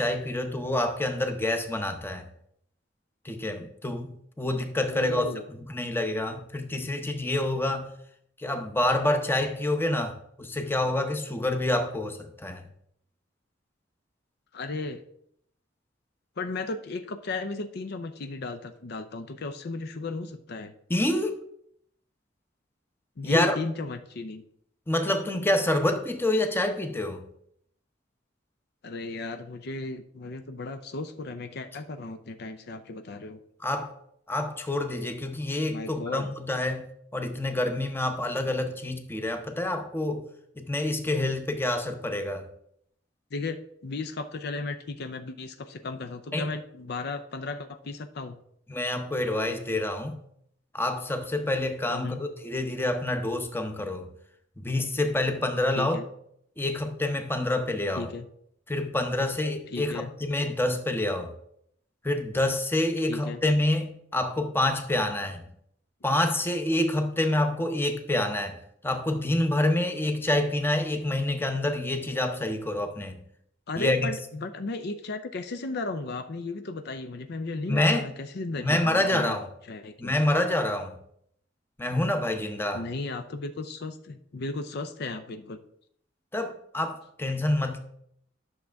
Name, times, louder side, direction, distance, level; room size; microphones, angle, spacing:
voice 1, 0.0-2.3 3.2-7.9 8.4-12.6 20.9-21.4 23.2-23.6 24.9-27.2 33.6-33.9 34.3-40.2 40.6-42.5 46.3-46.5 48.7-50.2 50.7-54.1 54.6-56.0 56.6-58.1 58.7-61.3 62.0-65.4 66.0-68.6 68.8-73.2 73.8-74.2 77.7-78.0 78.5-79.5 80.0-81.0 81.8-82.8 86.3-87.8, left 1 dB, 10° left, 0.8 m, -27 dB
voice 2, 4.9-5.4 14.5-15.0 16.4-20.7 23.2-24.4 28.8-33.4 35.7-36.3 43.3-48.4 51.9-52.2 55.7-56.1 58.0-58.3 59.7-60.1 63.1-63.4 73.7-79.4 79.7-80.1 82.7-85.6, left 3 dB, 60° left, 0.6 m, -35 dB
11.0 x 6.3 x 3.5 m
head